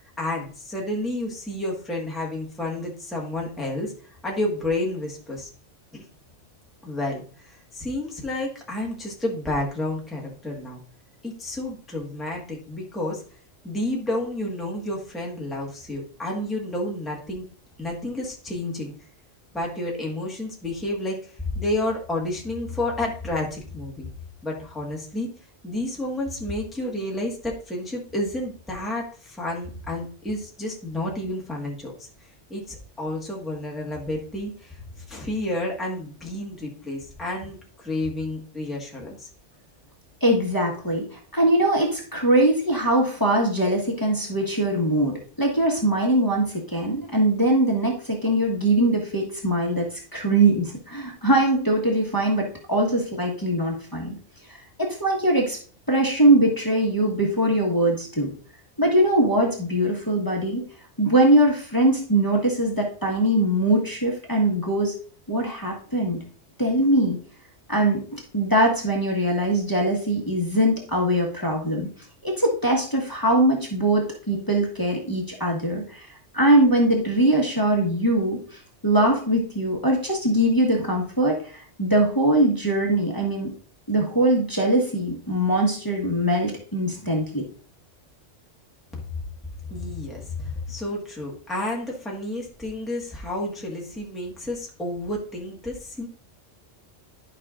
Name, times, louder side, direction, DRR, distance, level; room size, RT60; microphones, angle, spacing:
voice 1, 0.2-5.5 5.9-6.0 6.8-10.8 11.2-13.2 13.6-17.4 17.8-18.9 19.5-24.1 24.4-25.3 25.6-39.3 89.7-96.1, left 1 dB, ahead, -2 dB, 1.4 m, -30 dB
voice 2, 40.2-49.9 50.1-54.1 54.8-55.6 55.9-58.3 58.8-60.6 61.0-64.9 65.3-66.2 66.6-67.2 67.7-71.9 72.2-76.1 76.3-78.4 78.8-83.5 83.9-87.4, right 1 dB, 20° left, -1 dB, 1.5 m, -22 dB
12.0 x 5.7 x 2.4 m, 0.43 s
omnidirectional pair, 1.2 m